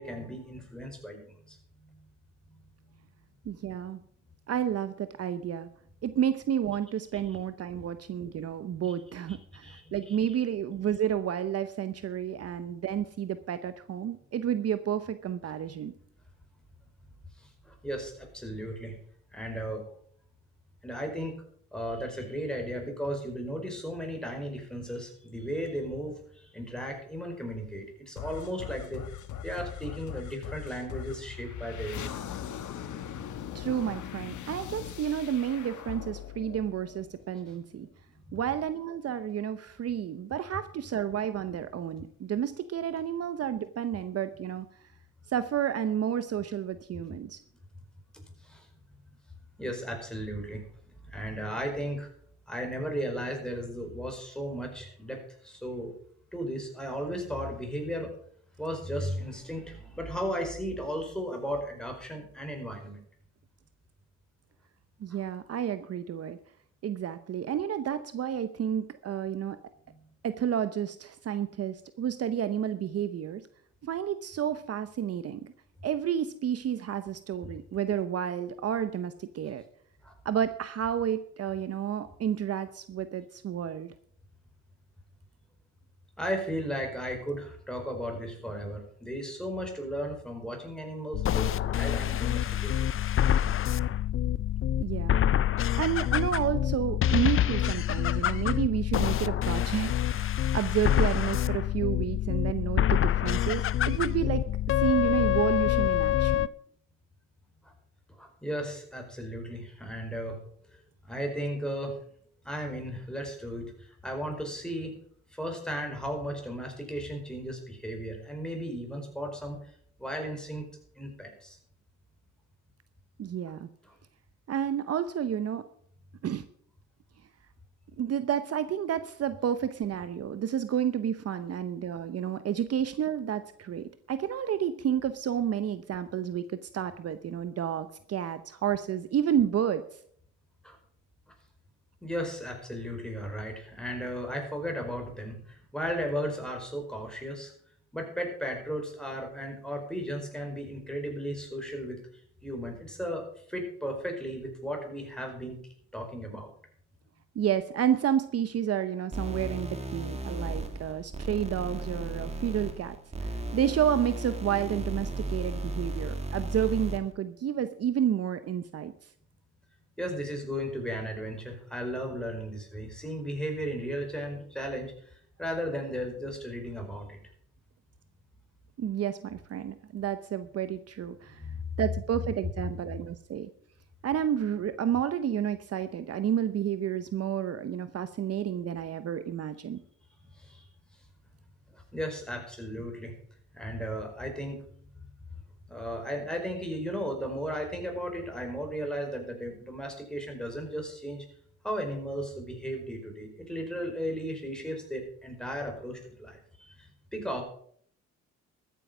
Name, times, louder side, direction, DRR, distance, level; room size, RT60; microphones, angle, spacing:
voice 1, 0.0-1.6 9.6-10.2 17.6-18.9 19.3-19.8 20.8-21.4 21.7-26.1 26.5-29.0 29.4-32.3 38.3-38.4 48.5-48.6 49.6-50.6 51.0-52.1 52.5-55.9 56.3-58.1 58.6-63.0 80.0-80.1 86.2-92.7 108.2-110.4 111.1-112.0 112.4-113.7 114.0-115.0 115.3-119.6 120.0-120.6 121.0-121.6 140.6-140.8 142.0-147.5 147.9-152.0 152.4-155.6 155.9-156.5 170.0-174.9 175.4-177.2 181.4-181.6 182.2-182.3 190.4-190.6 191.9-193.1 193.5-194.6 195.7-201.2 201.6-207.4, equal, 5° left, 2 dB, 4.8 m, -35 dB
voice 2, 3.5-4.0 4.5-5.7 6.0-15.9 33.5-37.9 38.3-44.7 45.3-47.4 65.0-66.4 66.8-69.6 70.2-73.4 73.8-75.5 75.8-79.6 80.2-83.9 94.8-95.2 95.8-106.5 123.2-123.7 124.5-125.6 126.2-126.5 128.0-140.0 157.4-163.0 163.2-168.9 178.8-181.4 181.8-183.5 184.0-189.8, right 9 dB, 55° right, 12 dB, 0.8 m, -30 dB
sound 1, 28.2-37.5, left 10 dB, 75° left, 1.3 m, -40 dB
sound 2, 91.1-106.5, left 11 dB, 45° left, 0.5 m, -26 dB
sound 3, 159.1-167.1, right 2 dB, 20° right, 2.0 m, -35 dB
13.5 x 9.3 x 6.1 m, 0.62 s
cardioid pair, 90°, 30 cm